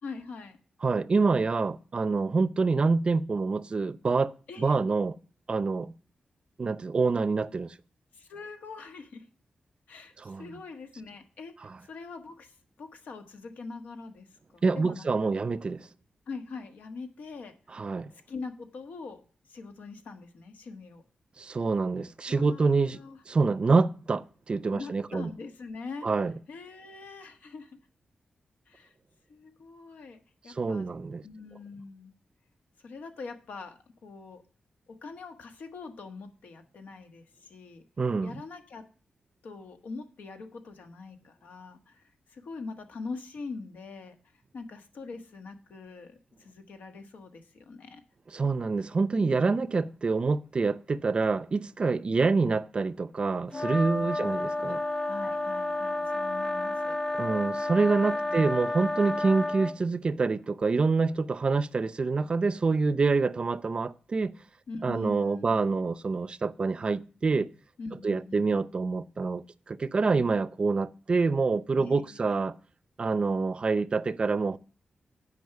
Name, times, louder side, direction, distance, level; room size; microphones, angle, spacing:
voice 1, 0.0-0.6 4.5-4.8 8.1-9.3 9.9-15.3 16.3-17.5 18.3-19.2 19.5-21.0 22.3-23.2 24.7-26.1 26.5-27.8 28.7-28.9 29.3-30.9 31.2-32.1 32.8-34.4 35.0-37.8 38.2-38.8 39.4-48.0 49.2-49.4 53.6-57.0 58.2-58.4 64.7-65.6 67.8-68.6 71.7-72.2, left 4 dB, 90° left, 1.5 m, -43 dB
voice 2, 0.8-4.3 4.6-5.1 5.5-5.9 6.6-7.7 10.2-10.5 14.6-15.8 17.7-18.1 21.4-23.0 23.3-25.3 26.0-26.3 30.6-31.2 38.0-38.4 48.3-54.8 57.2-64.3 64.8-67.5 68.0-69.4 69.7-72.5 73.0-74.6, right 4 dB, 40° right, 0.5 m, -26 dB
sound 1, 53.5-59.8, left 2 dB, 20° left, 0.6 m, -30 dB
9.4 x 5.4 x 6.8 m
wide cardioid pair, 105°, 3 cm